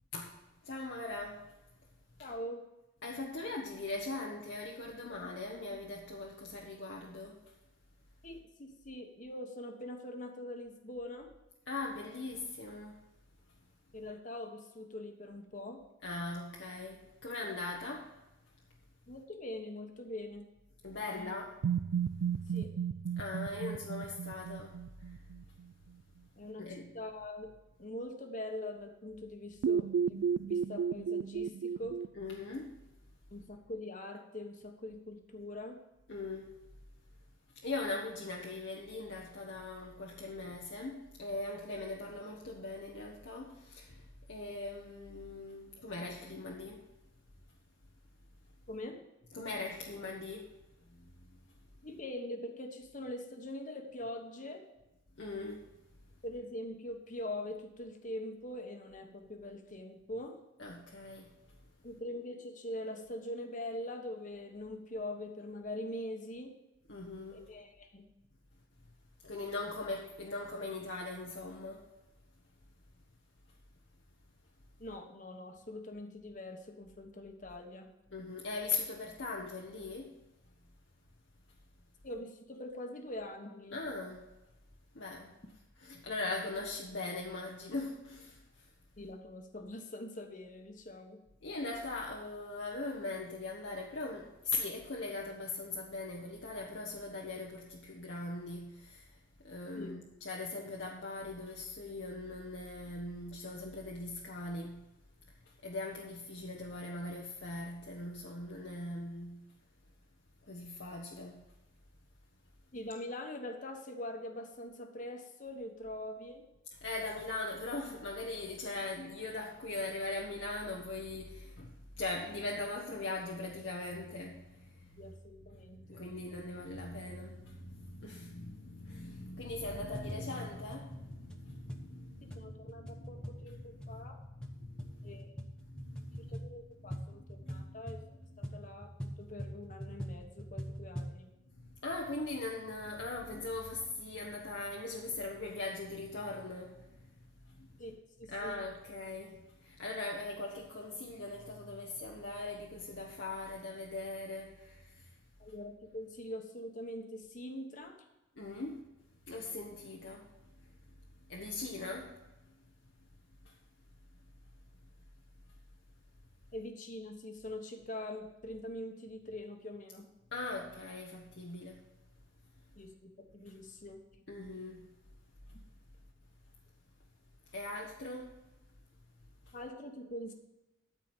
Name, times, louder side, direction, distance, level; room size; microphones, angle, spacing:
voice 1, 0.6-1.5 2.2-2.3 3.0-7.4 11.7-13.0 16.0-18.1 20.8-21.6 23.2-24.8 26.6-27.0 32.1-32.7 36.1-36.4 37.6-44.0 44.3-46.8 49.3-50.5 55.2-55.6 60.6-61.3 66.9-67.5 69.2-71.9 78.1-80.2 83.7-84.2 84.9-85.3 85.8-88.4 91.4-99.0 99.4-104.9 105.6-109.5 110.5-111.4 116.8-124.9 125.9-135.3 135.7-136.4 136.9-137.0 137.4-137.8 141.6-146.9 147.6-147.7 148.3-155.0 158.4-158.8 159.3-160.3 161.3-162.2 170.3-171.8 174.3-174.9 177.5-178.3, left 2 dB, 65° left, 1.1 m, -40 dB
voice 2, 2.2-2.6 8.2-11.3 13.9-15.8 19.1-20.5 21.0-21.3 22.5-22.7 26.4-27.5 27.8-32.0 33.3-35.8 48.7-49.0 51.8-54.7 56.2-60.4 61.8-66.5 67.3-68.1 74.8-77.9 82.0-83.8 89.0-91.2 99.7-100.0 112.7-116.5 125.0-126.1 132.3-134.2 135.0-135.4 136.2-141.3 147.8-148.6 155.4-158.0 166.5-170.1 172.8-174.0 179.5-180.3, left 1 dB, 40° left, 1.3 m, -43 dB
sound 1, 21.6-25.6 29.6-32.1, right 7 dB, 90° right, 0.3 m, -33 dB
sound 2, 129.5-141.2, equal, 5° left, 1.0 m, -44 dB
13.0 x 4.7 x 7.2 m
head